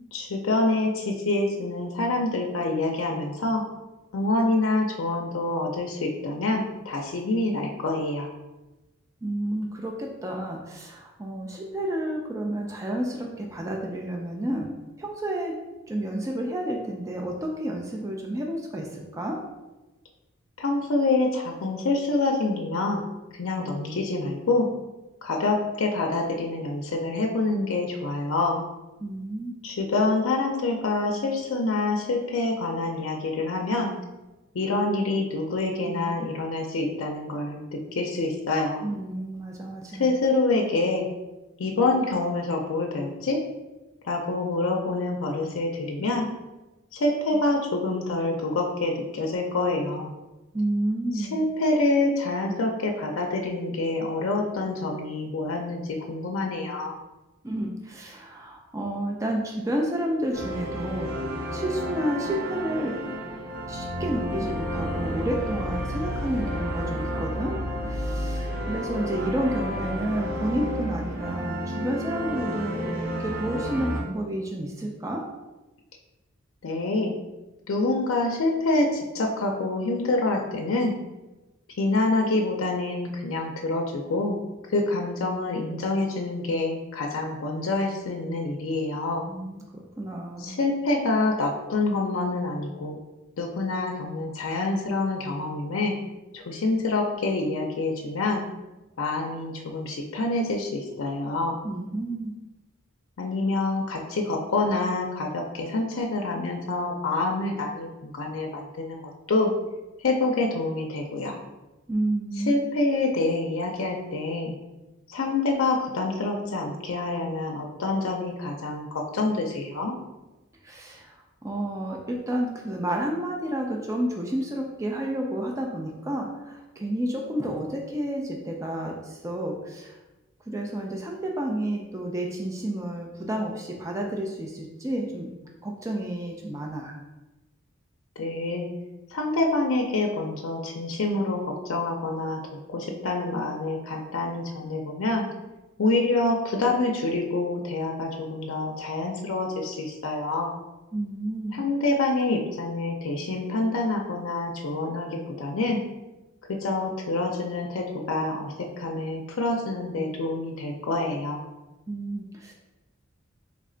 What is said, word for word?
주변에 지지해주는 사람들과 이야기하면서 응원이나 조언도 얻을 수 있다면 다시 힘이 날 거예요. 음 그렇겠다. 어 실패를 그러면 자연스럽게 받아들이려면은 평소에 좀 연습을 해야 될 텐데 어떻게 연습을 좀 해볼 수가 있을까? 평소에 작은 실수가 생기면 그냥 넘기지 말고 가볍게 받아들이는 연습을 해보는 게 좋아요. 음. 주변 사람들과 실수나 실패에 관한 이야기를 하면 이런 일이 누구에게나 일어날 수 있다는 걸 느낄 수 있어요. 음 맞아, 맞아. 스스로에게 이번 경험에서 뭘 배웠지? 라고 물어보는 버릇을 들이면 실패가 조금 덜 무겁게 느껴질 거예요. 음. 실패를 자연스럽게 받아들이는 게 어려웠던 점이 뭐였는지 궁금하네요. 음. 어 일단 주변 사람들 중에도 실수나 실패를 쉽게 넘기지 못하고 오랫동안 생각하는 경우가 좀 있거든. 그래서 인제 이런 경우에는 본인뿐 아니라 주변 사람들도 이렇게 도울 수 있는 방법이 좀 있을까? 네. 누군가 실패에 집착하고 힘들어할 때는 비난하기보다는 그냥 들어주고 그 감정을 인정해주는 게 가장 먼저 할 수 있는 일이에요. 음 그렇구나. 실패가 나쁜 것만은 아니고 누구나 겪는 자연스러운 경험임을 조심스럽게 이야기해주면 마음이 조금씩 편해질 수 있어요. 음. 아니면 같이 걷거나 가볍게 산책을 하면서 마음을 나눌 공간을 만드는 것도 회복에 도움이 되고요. 음. 실패에 대해 이야기할 때 상대가 부담스럽지 않게 하려면 어떤 점이 가장 걱정되세요? 어 일단 그 말 한마디라도 좀 조심스럽게 하려고 하다 보니까 괜히 쪼끔 더 어색해질 때가 있어. 그래서 인제 상대방이 또 내 진심을 부담 없이 받아들일 수 있을지 좀 걱정이 좀 많아. 네. 상대방에게 먼저 진심으로 걱정하거나 돕고 싶다는 마음을 간단히 전해보면 오히려 부담을 줄이고 대화가 조금 더 자연스러워질 수 있어요. 음. 상대방의 입장을 대신 판단하거나 조언하기보다는 그저 들어주는 태도가 어색함을 풀어주는 데 도움이 될 거예요. 음.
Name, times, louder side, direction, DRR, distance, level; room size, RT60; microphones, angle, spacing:
voice 1, 0.1-3.6 4.1-8.3 20.6-23.0 23.3-24.7 25.2-28.6 29.6-33.9 34.5-38.8 39.9-41.1 41.6-43.4 44.0-46.3 46.9-50.1 51.2-57.0 76.6-77.1 77.7-81.0 81.8-84.4 84.7-89.3 90.4-93.0 93.4-96.0 96.3-98.4 99.0-101.6 103.2-109.0 109.3-109.5 110.0-111.4 112.5-114.5 115.1-119.9 138.2-138.7 139.1-145.3 145.8-150.5 151.5-155.8 156.5-161.4, left 2 dB, 80° left, 1 dB, 0.5 m, -26 dB
voice 2, 9.2-14.7 15.0-15.6 15.9-19.4 29.0-29.5 35.9-36.2 38.8-40.1 50.5-51.4 57.4-61.1 61.5-63.0 63.7-72.9 73.2-75.3 89.2-90.5 101.6-102.3 111.9-112.6 120.6-130.0 130.5-135.3 135.6-137.0 150.9-151.6 161.9-162.5, right 1 dB, 15° right, 0 dB, 0.4 m, -30 dB
sound 1, 60.3-74.0, equal, 45° right, 0.7 m, -31 dB
3.4 x 3.2 x 3.8 m, 1.1 s
head